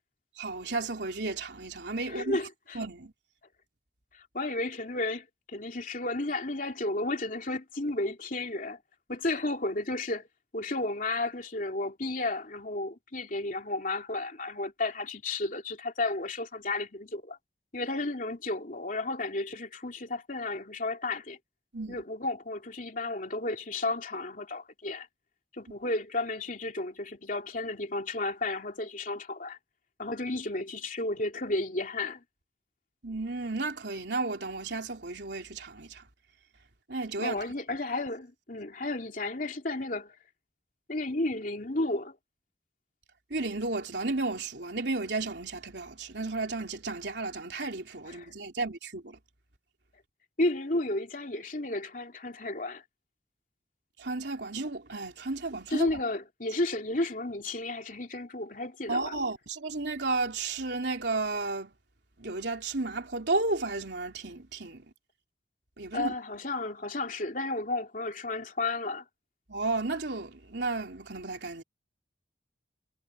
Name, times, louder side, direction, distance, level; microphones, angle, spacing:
voice 1, 0.4-2.4 2.8-3.1 21.7-22.0 33.0-36.0 36.9-37.4 43.3-49.2 54.0-55.9 58.9-61.7 62.2-64.8 65.8-66.2 69.5-71.6, right 3 dB, 75° right, 3.5 m, -33 dB
voice 2, 2.1-2.8 4.2-8.8 9.1-10.3 10.5-17.4 17.7-21.4 21.9-25.1 25.5-29.6 30.0-32.2 37.2-40.1 40.9-42.2 48.0-48.3 50.4-52.8 55.7-59.2 65.9-69.0, left 2 dB, 50° left, 3.1 m, -33 dB
head